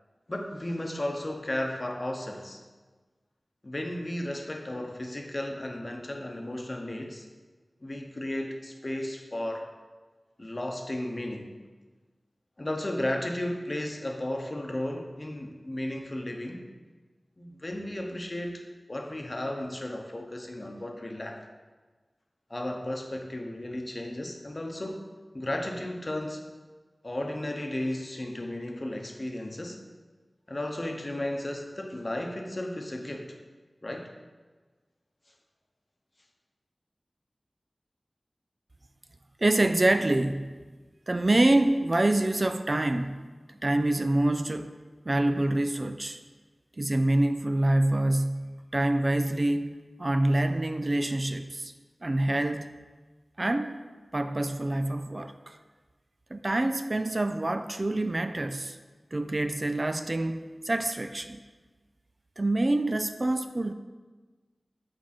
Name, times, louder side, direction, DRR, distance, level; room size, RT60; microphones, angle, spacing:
voice 1, 0.3-2.6 3.6-7.3 7.8-9.7 10.4-11.5 12.6-16.6 17.4-18.6 18.9-21.4 22.5-25.0 25.3-26.4 27.0-29.8 30.5-33.4 33.8-34.1, left 1 dB, 40° left, 3 dB, 0.8 m, -34 dB
voice 2, 39.4-40.5 41.1-43.2 43.6-44.7 45.1-46.2 46.8-51.7 52.0-52.7 53.4-53.8 54.1-55.6 56.3-58.8 59.1-61.4 62.4-63.7, right 1 dB, 45° right, 8 dB, 0.3 m, -26 dB
6.2 x 4.7 x 4.2 m, 1.3 s
wide cardioid pair, 55°, 0 cm